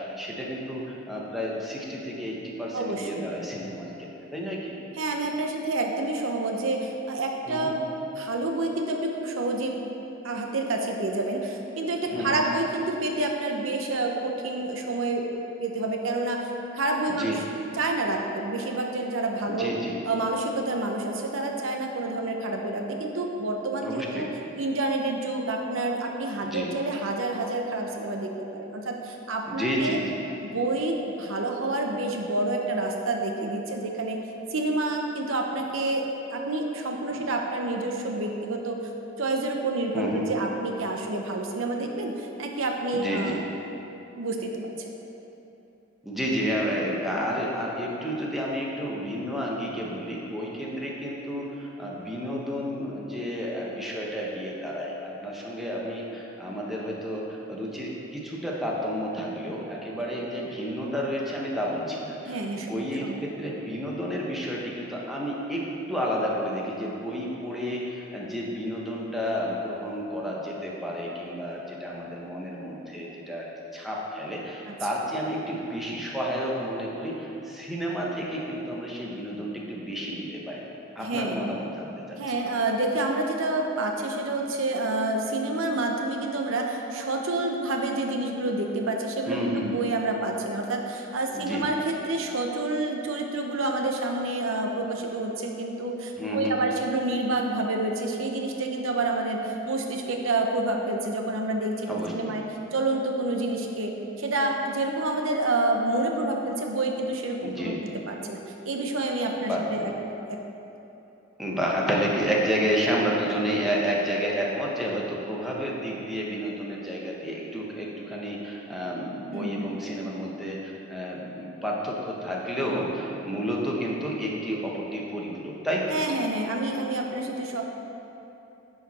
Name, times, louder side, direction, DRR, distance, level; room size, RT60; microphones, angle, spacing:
voice 1, 0.0-4.8 7.5-7.8 12.1-12.4 17.2-17.4 19.5-20.0 23.8-24.3 26.4-26.7 29.5-30.2 39.9-40.3 42.9-43.4 46.0-80.6 80.9-82.2 89.3-89.7 91.3-91.7 96.2-96.7 101.9-102.4 107.4-107.8 109.5-109.9 111.4-126.0, equal, ahead, -4 dB, 0.9 m, -31 dB
voice 2, 2.7-3.3 5.0-7.8 8.2-9.7 10.2-15.2 15.6-17.3 17.8-19.7 20.0-24.3 24.6-30.0 30.4-34.2 34.5-36.0 36.3-38.8 39.2-43.4 44.2-44.9 62.3-62.7 63.0-63.2 74.7-74.8 81.0-81.6 82.2-102.4 102.7-110.4 119.3-119.7 125.9-127.6, right 2 dB, 80° right, 2 dB, 0.7 m, -28 dB
10.0 x 4.8 x 4.1 m, 3.0 s
head